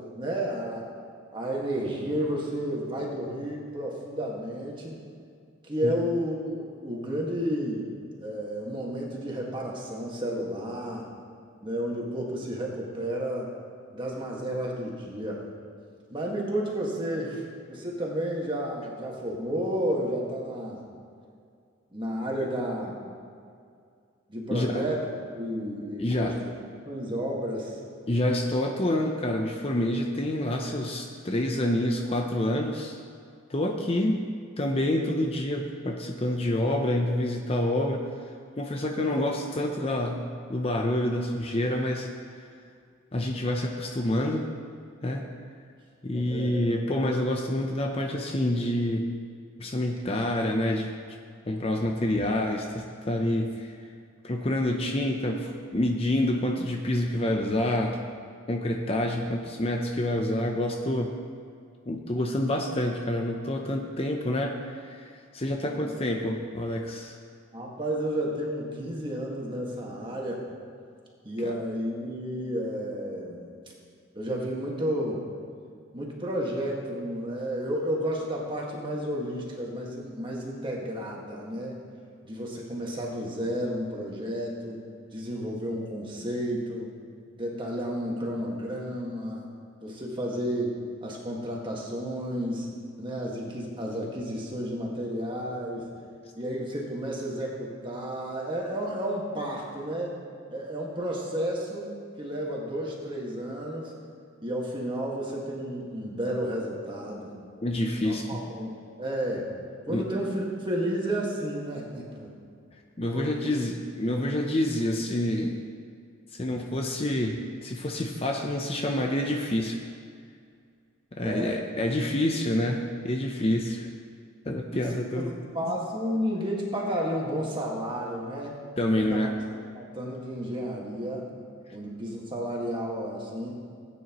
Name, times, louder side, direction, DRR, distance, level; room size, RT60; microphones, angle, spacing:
voice 1, 0.1-0.9 1.3-5.0 5.6-7.8 8.2-11.1 11.6-13.5 13.9-15.4 16.1-20.8 21.9-22.9 24.3-25.0 25.3-26.5 26.8-27.8 46.1-46.7 65.6-65.9 67.5-70.5 71.2-73.5 74.1-75.2 75.9-81.8 82.2-84.8 85.1-86.9 87.3-89.4 89.8-92.7 93.0-95.9 96.3-100.2 100.5-103.9 104.4-107.3 108.0-109.5 109.8-112.3 113.1-113.3 121.2-121.6 124.7-128.6 128.9-129.3 129.7-131.2 131.7-133.5, equal, 25° right, -2 dB, 1.7 m, -32 dB
voice 2, 24.5-24.9 26.0-26.4 28.1-33.0 33.5-34.2 34.6-42.5 43.1-44.5 45.0-45.2 46.0-49.1 49.6-50.9 51.5-53.9 54.2-58.0 58.5-61.1 61.9-67.2 71.4-71.5 107.6-108.4 109.9-110.1 113.0-115.6 116.3-119.8 121.1-123.9 124.4-125.3 128.8-129.3 131.7-131.8, left 1 dB, 30° left, 2 dB, 0.6 m, -28 dB
18.0 x 9.3 x 3.0 m, 2.2 s
head